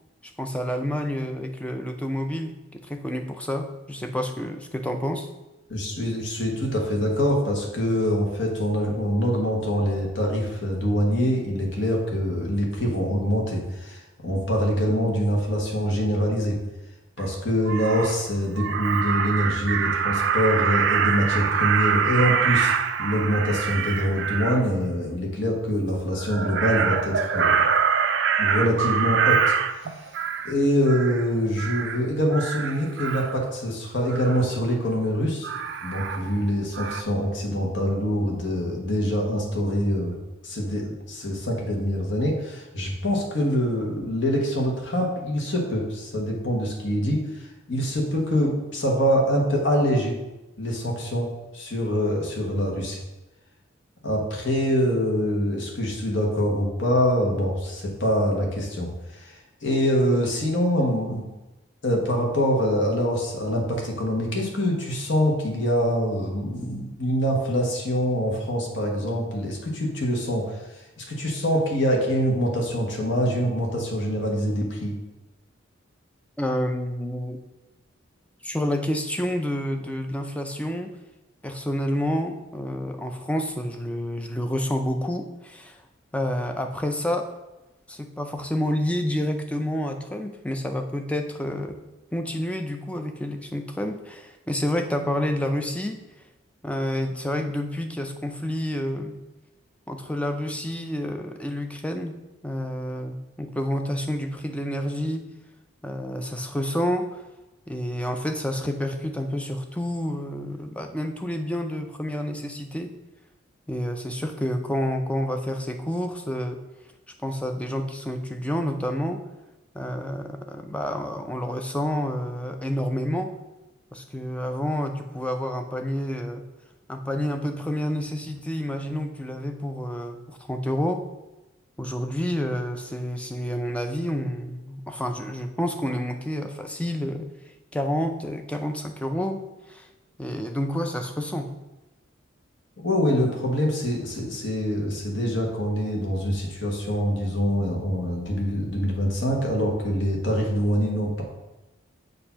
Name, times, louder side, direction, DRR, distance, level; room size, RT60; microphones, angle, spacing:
voice 1, 0.4-5.3 76.4-77.4 78.4-80.9 81.4-85.8 86.1-87.3 87.9-91.8 92.1-96.0 96.6-99.2 99.9-102.2 102.4-105.3 105.8-107.2 107.7-112.9 113.7-116.6 117.2-119.2 119.7-123.3 123.9-126.4 126.9-131.0 131.8-137.3 137.7-139.9 140.2-141.6, equal, 5° left, 5 dB, 0.4 m, -29 dB
voice 2, 5.7-16.6 17.2-22.7 23.0-27.6 28.4-29.5 30.4-35.5 35.8-40.1 40.4-50.2 50.6-53.0 54.0-61.2 61.8-70.6 71.0-74.9 142.8-151.2, equal, 65° left, 0 dB, 1.3 m, -24 dB
Crow, 17.2-17.3 17.7-18.2 18.6-24.6 26.2-30.5 30.9-31.2 31.6-32.0 32.3-33.3 34.1-34.4 35.4-36.5 36.7-37.0, right 6 dB, 60° right, 0.4 m, -24 dB
6.7 x 2.7 x 5.7 m, 1.0 s
head